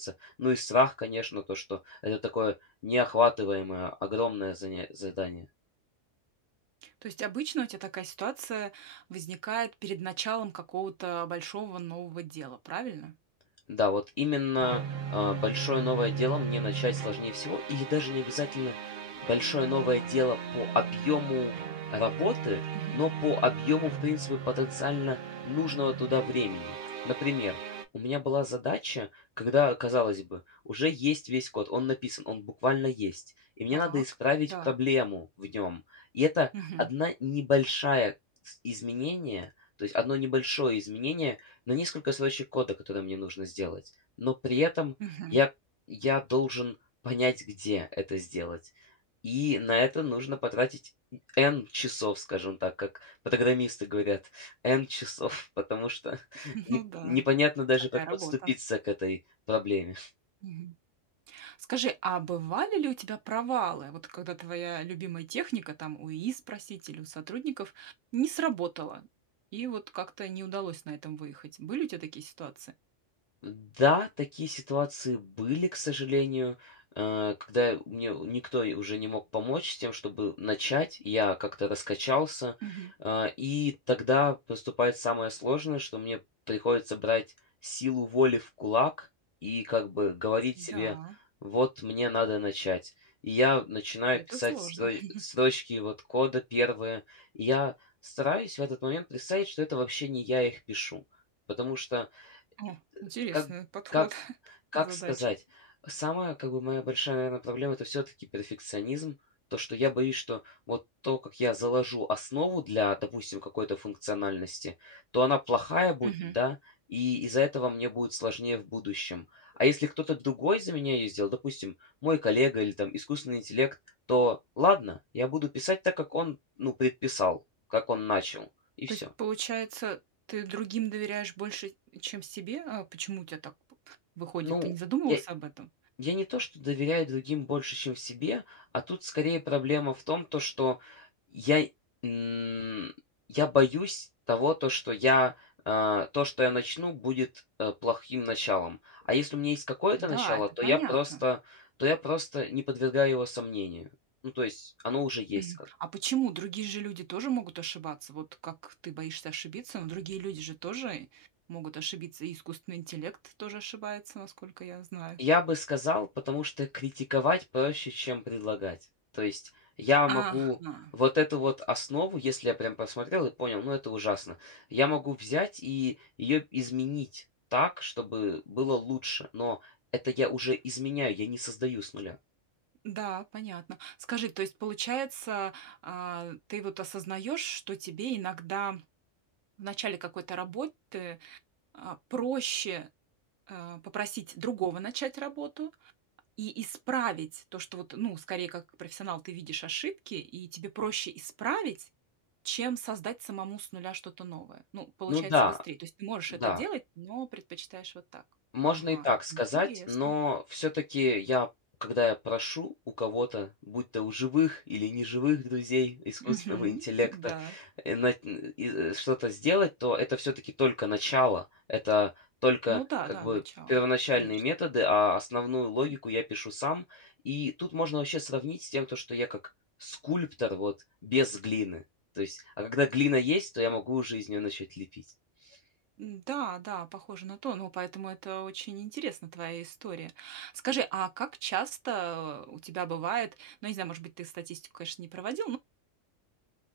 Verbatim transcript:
Ну и страх, конечно, то, что это такое неохватываемое, огромное заня задание. То есть обычно у тебя такая ситуация возникает перед началом какого-то большого нового дела, правильно? Да, вот именно, а, большое новое дело мне начать сложнее всего, или даже не обязательно большое новое дело по объему работы, Мгм. но по объему, в принципе, потенциально нужного туда времени. Например, у меня была задача, когда, казалось бы, уже есть весь код, он написан, он буквально есть, и мне надо Так, исправить да. проблему в нем. И это Мгм. одна небольшая с изменение, то есть одно небольшое изменение на несколько строчек кода, которые мне нужно сделать. Но при этом Мгм. я я должен понять, где это сделать. И на это нужно потратить N часов, скажем так, как программисты говорят, N часов, потому что Ну не да, непонятно даже, такая как работа. подступиться к этой проблеме. Мгм. Скажи, а бывали ли у тебя провалы? Вот когда твоя любимая техника, там, у ИИ спросить или у сотрудников, не сработала, и вот как-то не удалось на этом выехать. Были у тебя такие ситуации? Да, такие ситуации были, к сожалению, э, когда мне никто и уже не мог помочь с тем, чтобы начать. Я как-то раскачался, Мгм. а, и тогда поступает самое сложное, что мне приходится брать силу воли в кулак и как бы говорить себе: Да, "Вот мне надо начать". И я начинаю это писать сложно. стро строчки вот кода первые. И я стараюсь в этот момент представить, что это вообще не я их пишу. Потому что О, как интересный подход как к как задаче. сказать, самая, как бы, моя большая, наверно, проблема- это всё-таки перфекционизм. То, что я боюсь, что вот то, как я заложу основу для, допустим, какой-то функциональности, то она плохая будет, Мгм. да, и из-за этого мне будет сложнее в будущем. А если кто-то другой за меня её сделал, допустим, мой коллега или там искусственный интеллект, то ладно, я буду писать так, как он, ну, предписал, как он начал, и То есть, всё. получается, ты другим доверяешь больше, чем себе? А почему у тя так п выходит? Ты не Ну, я задумывался об этом? я не то что доверяю другим больше, чем себе, а тут скорее проблема в том, то что я, м, я боюсь того, то что я, а, то, что я начну, будет, э, плохим началом. А если у меня есть какое-то Да, начало, это то я понятно. просто то я просто не подвергаю его сомнению. Ну, то есть оно уже есть Мгм. как. А почему? Другие же люди тоже могут ошибаться. Вот как ты боишься ошибиться, но другие люди же тоже могут ошибиться. И искусственный интеллект тоже ошибается, насколько я знаю. Я бы сказал, потому что критиковать проще, чем предлагать. То есть я могу Ага. вот эту вот основу, если я прям посмотрел и понял, ну, это ужасно, я могу взять и её изменить так, чтобы было лучше. Но это я уже изменяю, я не создаю с нуля. Да, понятно. Скажи, то есть получается, а, ты вот осознаешь, что тебе иногда в начале какой-то работы, а, проще, а, попросить другого начать работу и исправить то, что вот, ну, скорее, как профессионал, ты видишь ошибки, и тебе проще исправить, чем создать самому с нуля что-то новое. Ну, Ну получается да, быстрее. То есть ты можешь это да. делать, но предпочитаешь вот так. Можно и Ага, так сказать, интересно. но всё-таки я, когда я прошу у кого-то, будь то у живых или неживых друзей искусственного Мгм. интеллекта, Да. э, на и, э, что-то сделать, то это всё-таки только начало. Это Ну только да, как да, бы начало, первоначальные конечно. методы, а основную логику я пишу сам. И тут можно вообще сравнить с тем, то что я как скульптор, вот, без глины. То есть, а когда глина есть, то я могу уже из неё начать лепить. М-да, да, похоже на то. Ну, поэтому это очень интересна твоя история. Скажи, а как часто у тебя бывает, ну, я не знаю, может быть, ты статистику, конечно, не проводил, ну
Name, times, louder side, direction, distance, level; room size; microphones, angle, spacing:
voice 1, 0.0-2.5 2.8-5.4 13.7-14.8 15.1-22.6 22.9-26.7 27.0-33.2 33.6-36.5 36.8-38.1 38.4-39.5 39.8-43.8 44.2-44.9 45.3-45.5 45.9-46.7 47.0-48.9 49.2-50.8 51.4-56.8 57.0-57.9 58.2-59.2 59.5-60.1 73.4-86.2 86.5-87.2 87.6-89.1 89.4-91.0 91.4-92.8 93.2-97.7 98.0-101.0 101.6-102.4 103.3-103.4 103.9-104.1 104.7-105.3 105.6-108.0 108.3-109.1 109.5-110.8 111.0-116.1 116.3-116.5 116.9-123.7 124.1-127.4 127.7-128.4 128.8-129.0 134.5-134.7 135.1-135.2 136.0-141.1 141.3-141.7 142.0-142.9 143.3-147.3 147.6-153.9 154.3-155.5 165.2-168.8 169.1-169.4 169.8-170.6 170.9-177.2 177.5-179.7 180.0-182.2 205.1-205.6 206.4-206.6 208.5-211.5 211.8-212.7 213.0-221.4 221.7-222.1 222.4-222.8 223.1-223.4 223.7-229.4 229.8-230.7 231.0-231.8 232.1-235.0, left 3 dB, 65° left, 0.4 m, -29 dB
voice 2, 6.8-13.1 22.7-23.0 33.7-34.0 34.5-34.7 36.5-36.9 45.0-45.4 56.5-57.2 57.9-58.5 60.4-60.8 61.3-69.1 69.5-72.7 82.6-82.9 90.6-91.2 94.1-95.2 102.6-104.3 104.7-105.2 116.0-116.4 128.9-130.0 130.3-133.5 133.9-135.7 150.0-151.2 155.3-165.2 170.1-170.9 182.8-188.8 189.6-191.4 191.7-192.9 193.5-195.7 196.4-201.9 202.4-208.2 208.6-209.1 209.3-209.9 216.2-217.6 222.7-223.8 224.1-224.4 225.9-226.0 236.0-245.6, right 10 dB, 80° right, 1.0 m, -36 dB
sound 1, 14.6-27.8, right 8 dB, 60° right, 0.7 m, -36 dB
2.7 x 2.1 x 3.5 m
omnidirectional pair, 1.3 m